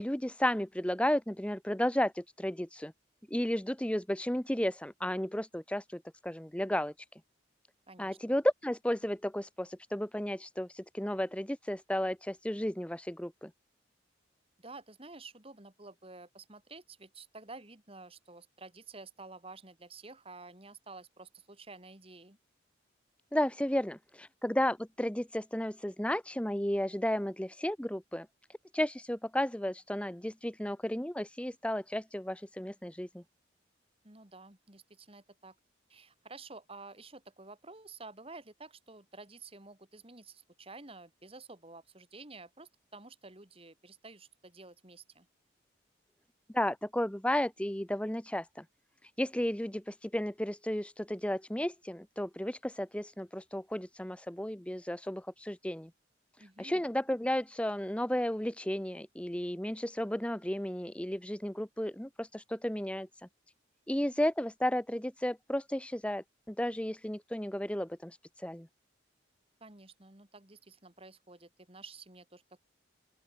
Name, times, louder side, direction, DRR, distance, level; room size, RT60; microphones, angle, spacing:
voice 1, 0.0-2.9 3.3-7.2 8.0-13.5 23.3-28.3 28.7-33.2 46.5-48.6 49.0-55.9 56.6-63.1 63.9-68.7, left 1 dB, 5° left, 0.8 m, -33 dB
voice 2, 7.9-8.4 14.6-22.4 34.0-35.6 35.9-45.3 56.4-56.9 69.6-72.6, right 3 dB, 30° right, 2.4 m, -51 dB
open air
head